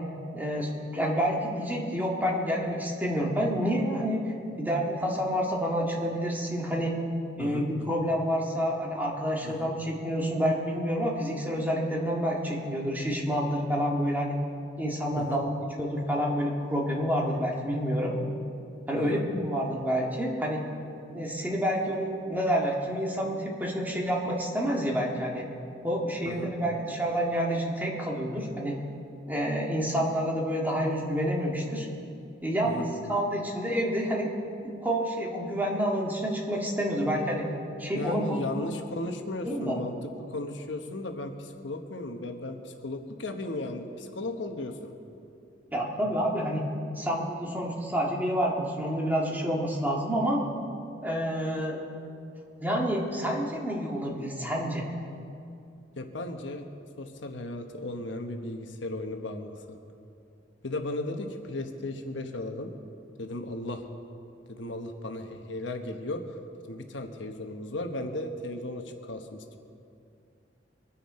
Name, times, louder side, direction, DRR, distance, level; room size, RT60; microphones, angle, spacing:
voice 1, 0.3-4.2 4.6-6.9 7.4-14.4 14.8-15.5 15.8-18.1 18.9-20.6 21.1-25.5 25.8-28.8 29.3-31.9 32.4-34.3 34.8-37.5 37.8-38.7 39.5-39.8 45.7-50.4 51.0-51.8 52.6-54.9, equal, 10° right, -2 dB, 1.9 m, -28 dB
voice 2, 7.4-7.9 9.4-9.7 15.2-15.4 19.0-19.2 26.2-26.5 32.6-32.9 37.9-44.9 56.0-56.6 57.0-59.8 60.6-62.7 63.2-63.9 64.5-66.2 66.7-69.6, left 2 dB, 80° left, 5 dB, 1.1 m, -36 dB
23.5 x 9.9 x 4.3 m, 2.6 s
head